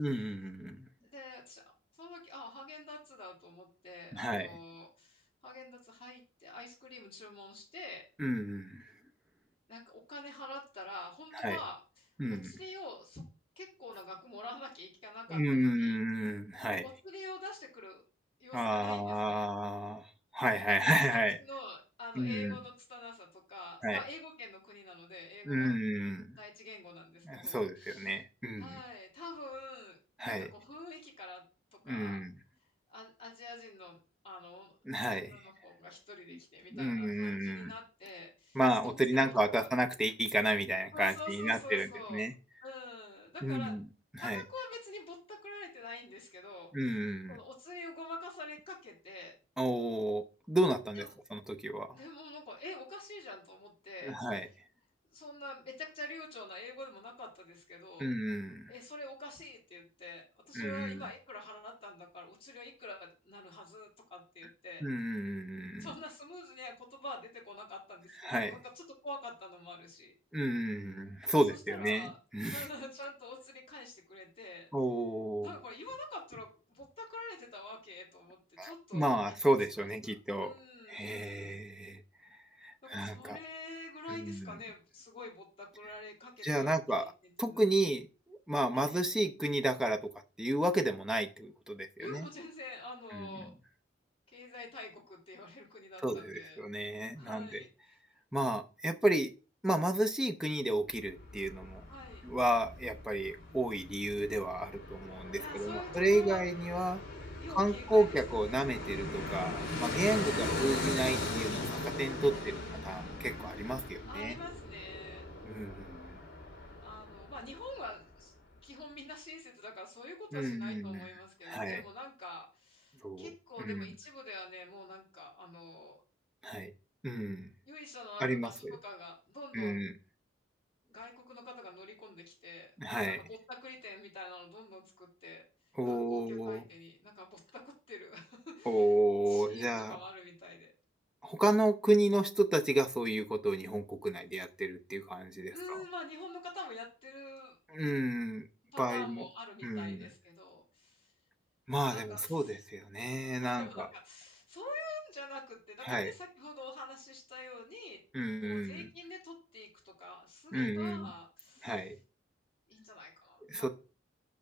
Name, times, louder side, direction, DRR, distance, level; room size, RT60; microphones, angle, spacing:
voice 1, 0.0-0.9 4.1-4.5 8.2-8.8 11.4-11.6 12.2-12.5 15.3-16.8 18.5-20.1 20.3-21.4 22.2-22.6 23.8-24.0 25.5-26.4 27.2-28.8 30.2-30.5 31.9-32.3 34.9-35.4 36.3-36.4 36.7-37.7 38.5-42.3 43.4-43.9 44.1-44.4 46.7-47.4 49.6-52.0 54.0-54.5 58.0-58.7 60.5-61.0 64.8-65.9 68.2-68.6 70.3-72.7 74.7-75.5 78.6-80.5 80.9-82.0 82.6-83.4 84.2-84.5 86.4-87.1 87.4-90.1 90.4-92.2 93.1-93.5 96.0-97.6 98.3-99.3 99.6-101.9 102.2-107.0 107.5-114.3 115.4-116.2 120.3-121.1 121.4-121.8 123.0-123.3 123.6-123.9 126.4-126.7 127.0-127.5 128.2-128.7 129.5-129.9 132.8-133.2 135.8-136.6 138.7-140.0 141.2-145.8 147.7-148.5 148.8-149.2 149.6-150.0 151.7-153.9 155.8-156.1 158.1-158.9 160.5-161.1 161.6-162.0 163.5-163.7, right 1 dB, 5° right, 5 dB, 0.7 m, -32 dB
voice 2, 1.0-1.6 2.0-8.0 9.7-13.2 13.6-16.0 16.8-18.0 18.4-19.5 20.7-25.7 26.3-28.2 28.6-31.4 31.8-32.2 32.9-34.0 34.2-34.7 35.1-39.7 40.9-42.2 42.6-43.8 44.2-47.0 47.3-49.3 51.0-51.1 51.9-54.2 55.1-58.1 58.7-64.8 65.8-70.1 71.3-71.4 71.7-72.2 72.5-74.7 75.4-79.3 79.8-80.1 80.4-81.6 82.8-87.6 88.7-89.0 92.0-93.5 94.3-96.6 97.1-97.7 101.9-102.3 105.3-106.4 107.4-108.5 108.8-109.0 112.2-112.6 114.0-115.3 116.8-118.3 118.6-126.0 127.7-129.8 130.9-132.7 133.0-135.4 135.8-138.9 139.3-140.7 145.5-147.6 148.7-151.1 151.9-152.5 153.4-158.0 158.4-161.9 162.7-163.7, left 2 dB, 30° left, -3 dB, 2.9 m, -47 dB
Fixed-wing aircraft airplane, 100.9-117.9 118.2-118.3, left 2 dB, 55° left, 2.4 m, -40 dB
5.4 x 5.3 x 6.1 m, 0.34 s
head